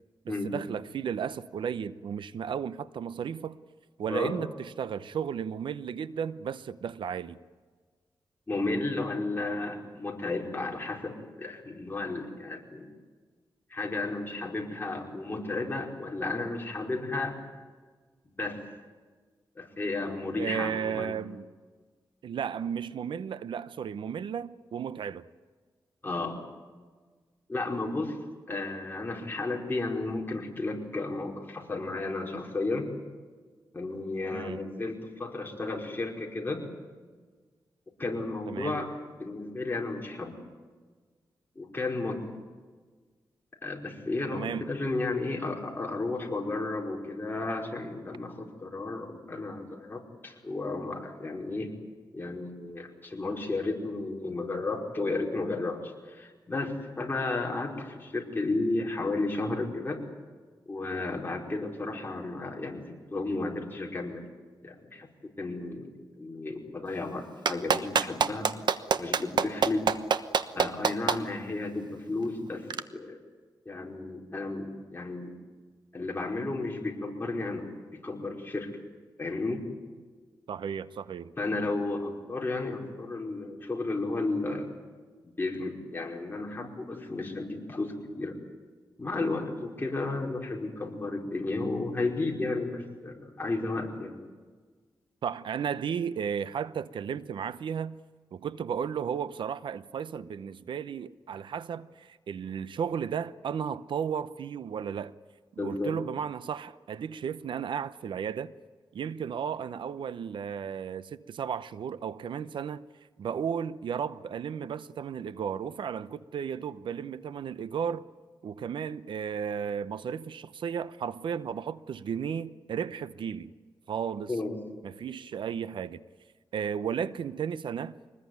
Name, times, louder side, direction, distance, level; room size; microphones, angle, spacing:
voice 1, 0.2-3.6 4.0-7.4 20.4-21.5 22.2-25.2 34.3-34.6 38.5-38.8 44.3-44.7 80.5-81.3 95.2-98.0 98.3-105.1 105.6-108.5 108.9-112.8 113.2-118.0 118.4-123.5 123.9-124.3 124.8-126.0 126.5-127.9, right 7 dB, 85° right, 0.8 m, -34 dB
voice 2, 8.5-12.8 13.7-17.3 18.2-18.6 19.6-21.1 26.0-26.4 27.5-28.2 28.5-32.9 33.7-36.6 38.0-38.9 39.2-40.4 41.5-42.2 43.6-51.7 52.1-60.0 60.7-62.8 63.1-64.2 64.6-68.5 69.0-69.9 70.5-73.2 73.6-75.3 75.9-78.7 79.2-79.6 81.4-84.7 85.4-88.3 89.0-94.1 105.6-105.9 124.3-124.6, left 2 dB, 25° left, 5.0 m, -33 dB
Clapping, 67.5-71.2 72.7-72.8, right 6 dB, 65° right, 1.2 m, -24 dB
24.0 x 20.5 x 9.4 m
cardioid pair, 85°, 8 cm